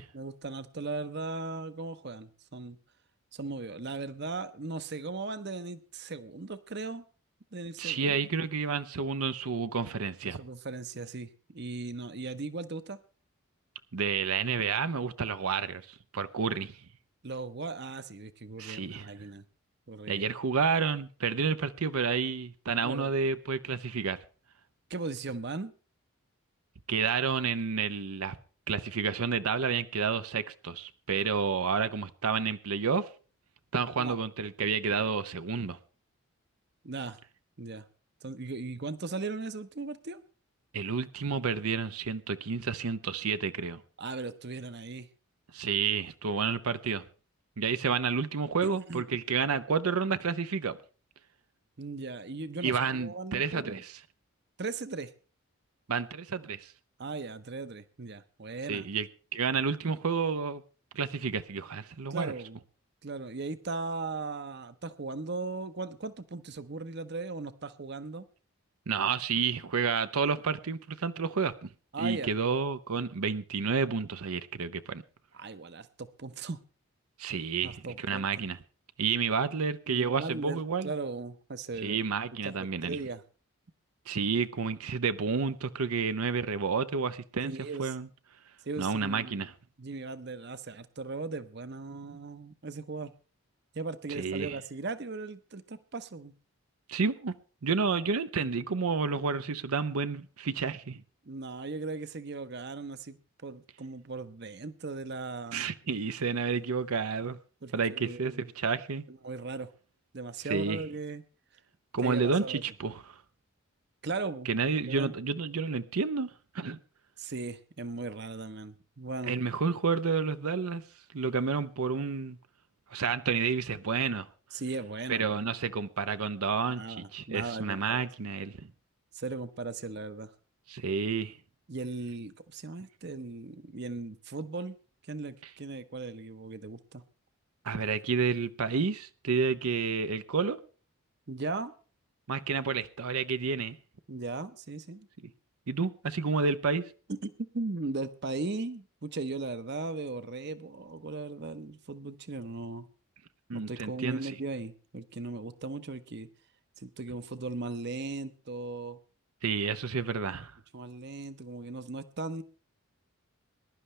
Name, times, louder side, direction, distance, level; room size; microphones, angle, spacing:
voice 1, 0.1-2.8 3.3-7.0 7.5-8.2 10.2-13.0 17.2-19.4 19.9-20.2 22.8-23.1 24.9-25.7 34.0-34.2 36.8-37.2 37.6-37.9 38.2-40.2 44.0-45.1 48.9-49.0 51.8-53.8 54.6-55.1 57.0-58.9 62.1-62.6 63.0-68.3 71.9-72.3 75.3-76.6 77.6-78.5 79.9-82.0 82.4-82.5 82.8-83.2 87.4-87.9 88.6-89.5 89.8-93.1 93.7-96.3 101.2-103.2 103.4-105.7 107.6-108.5 109.1-109.7 110.1-111.2 112.0-112.6 114.0-114.5 114.8-115.2 117.2-119.3 124.5-125.4 126.8-128.3 129.1-130.3 131.7-134.8 135.0-137.0 141.3-141.7 144.1-145.1 147.1-152.9 153.5-156.3 156.8-159.0 160.7-162.4, right 3 dB, 50° right, 0.8 m, -38 dB
voice 2, 7.8-10.4 13.9-16.8 18.6-19.1 20.1-24.2 26.9-28.4 28.7-33.1 33.7-35.8 40.7-43.8 45.5-47.0 47.6-50.7 52.6-54.0 55.9-56.7 58.7-59.1 59.3-60.6 60.9-62.3 68.9-71.7 72.0-75.0 77.2-78.6 79.0-80.9 81.8-83.0 84.1-87.5 87.8-88.1 88.8-89.5 94.1-94.6 96.9-97.3 97.6-101.0 105.5-107.4 107.7-109.0 110.5-110.8 111.9-113.2 114.5-116.8 119.3-120.8 121.1-122.4 122.9-124.3 125.1-128.7 130.7-131.4 137.6-140.6 142.3-143.8 145.7-146.9 153.5-154.4 159.4-160.5, right 5 dB, 90° right, 0.7 m, -30 dB
21.0 x 11.5 x 3.2 m
head